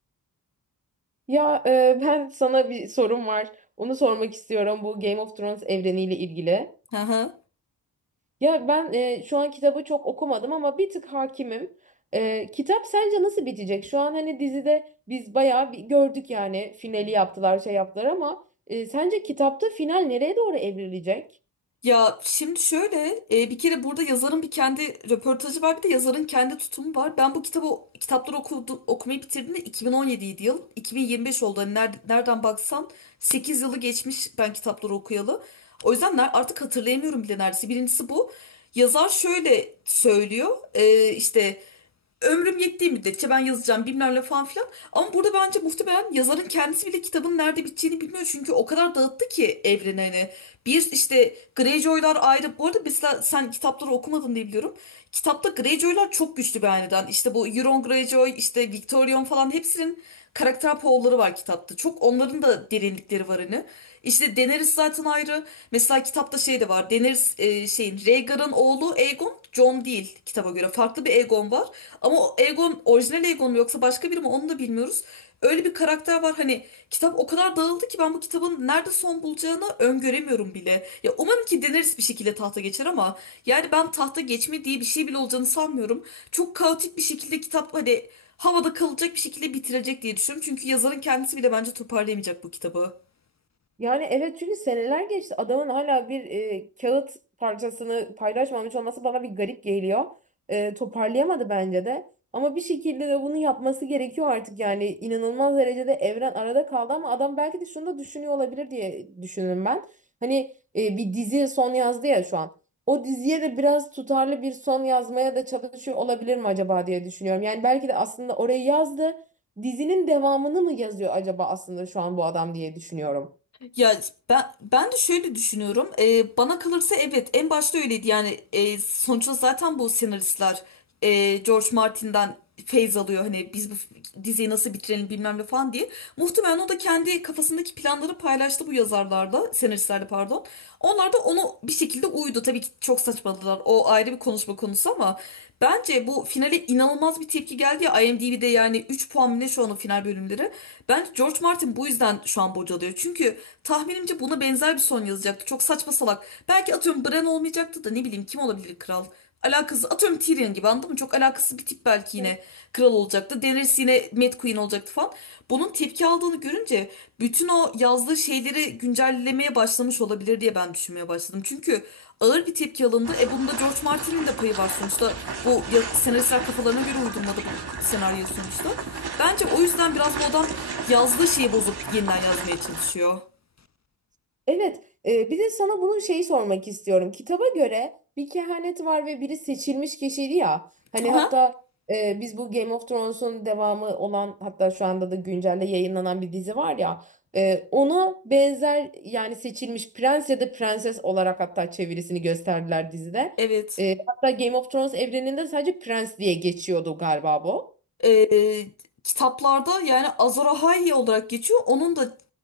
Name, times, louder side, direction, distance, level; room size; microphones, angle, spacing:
voice 1, 1.3-3.5 3.8-6.7 8.4-11.7 12.1-18.4 18.7-21.2 93.8-97.1 97.4-100.1 100.5-102.0 102.3-109.8 110.2-112.5 112.9-119.2 119.6-123.3 162.2-162.3 184.5-184.8 185.0-187.9 188.2-190.6 190.9-191.5 191.9-197.0 197.3-203.3 203.8-204.0 204.2-207.7, right 2 dB, 20° right, 1.2 m, -24 dB
voice 2, 6.9-7.3 21.8-27.8 28.1-35.5 35.8-41.6 42.2-88.0 88.4-92.9 123.8-130.6 131.0-132.3 132.7-133.8 134.2-159.1 159.4-183.2 191.1-191.3 203.4-203.6 208.0-208.7 209.2-212.1, left 5 dB, 45° left, 0.8 m, -23 dB
sound 1, 173.0-182.9, right 5 dB, 80° right, 2.4 m, -32 dB
17.0 x 15.0 x 2.4 m
cardioid pair, 45°, 38 cm